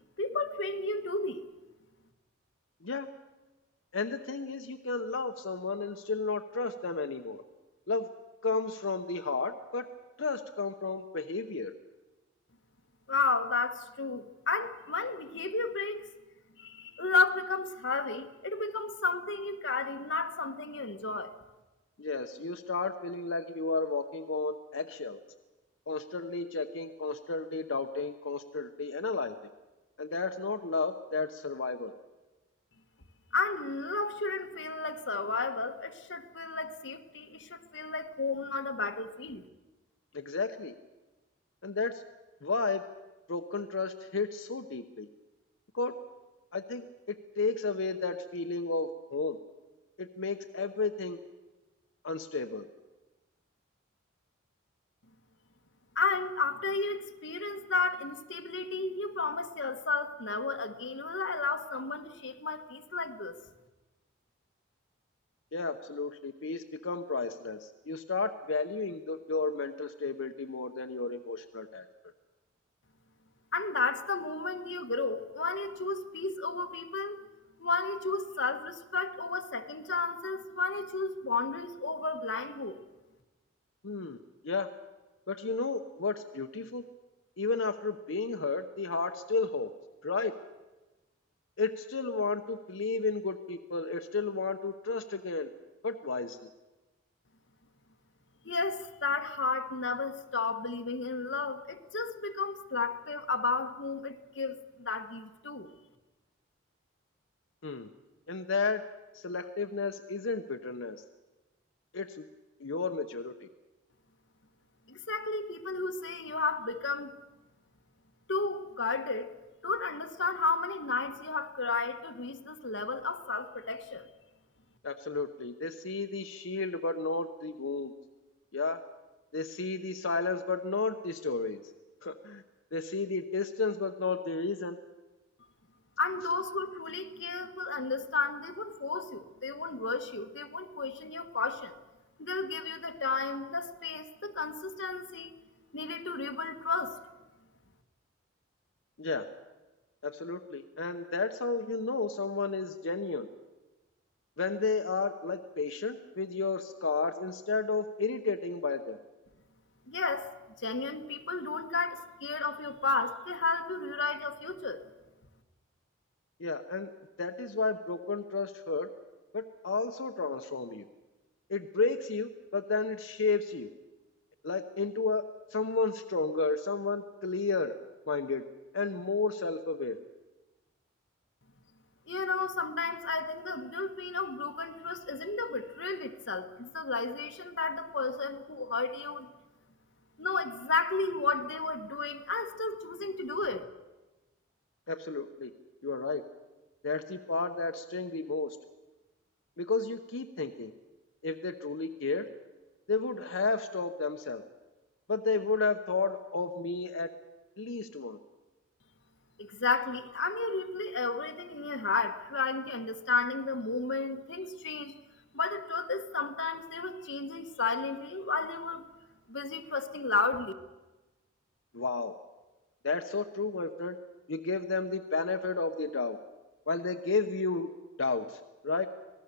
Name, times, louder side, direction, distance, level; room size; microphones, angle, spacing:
voice 1, 0.2-1.4 13.1-16.1 16.6-21.3 33.3-39.4 55.9-63.3 73.5-77.2 77.6-82.8 98.4-105.7 114.9-117.1 118.3-119.3 119.6-124.1 136.0-141.8 142.2-145.3 145.7-147.0 159.9-160.3 160.6-164.8 182.1-189.3 190.2-193.6 209.4-214.9 215.3-218.8 219.3-220.5, left 4 dB, 65° left, 1.5 m, -32 dB
voice 2, 3.9-7.4 7.9-8.1 8.4-9.9 10.2-11.7 22.0-25.2 25.9-29.3 30.0-31.9 40.1-40.7 41.6-42.0 42.4-42.8 43.3-45.1 45.7-45.9 46.5-49.4 50.0-51.2 52.0-52.7 65.5-71.8 83.8-84.2 84.4-84.7 85.3-86.8 87.4-89.7 90.0-90.3 91.6-95.5 95.8-96.4 107.6-107.9 108.3-108.8 109.1-111.0 111.9-112.3 112.6-113.5 124.8-127.9 128.5-128.8 129.3-131.6 132.0-132.4 132.7-134.8 149.0-149.3 150.0-153.3 154.4-159.0 166.4-166.9 167.2-168.9 169.3-170.9 171.5-173.7 174.4-175.2 175.5-177.7 178.1-178.4 178.7-180.0 194.9-195.5 195.8-196.2 196.8-198.6 199.6-200.7 201.2-202.3 202.9-204.4 205.1-207.1 207.6-208.2 221.7-222.1 222.8-224.0 224.3-226.2 226.7-227.7 228.0-228.9, left 4 dB, 90° left, 1.0 m, -32 dB
26.0 x 19.0 x 6.9 m
head